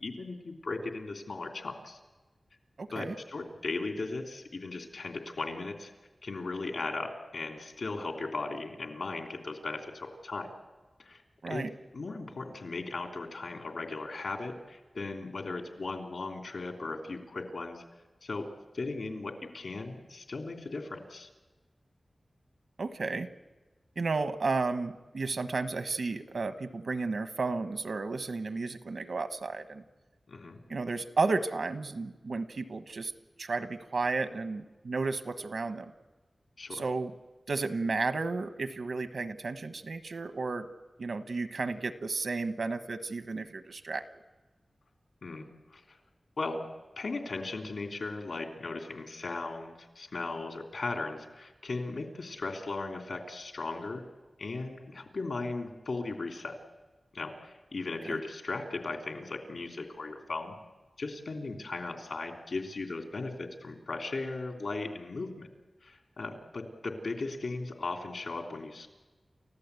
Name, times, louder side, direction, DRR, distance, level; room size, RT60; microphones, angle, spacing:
voice 1, 0.0-2.0 2.9-5.9 6.2-10.5 11.0-11.2 11.5-11.6 11.9-17.8 18.2-18.5 18.7-21.3 30.3-30.6 36.6-36.8 45.2-45.8 46.4-46.6 47.0-54.0 54.4-56.6 57.1-60.5 61.0-65.5 65.8-68.9, left 3 dB, 80° left, 4 dB, 2.9 m, -37 dB
voice 2, 2.8-3.1 11.4-11.7 22.8-23.3 24.0-29.8 30.7-33.1 33.4-35.9 36.7-37.1 37.5-40.7 41.0-44.0 58.1-58.2, right 3 dB, 80° right, 10 dB, 1.1 m, -33 dB
29.5 x 15.0 x 8.2 m, 1.2 s
wide cardioid pair, 100°, 0 cm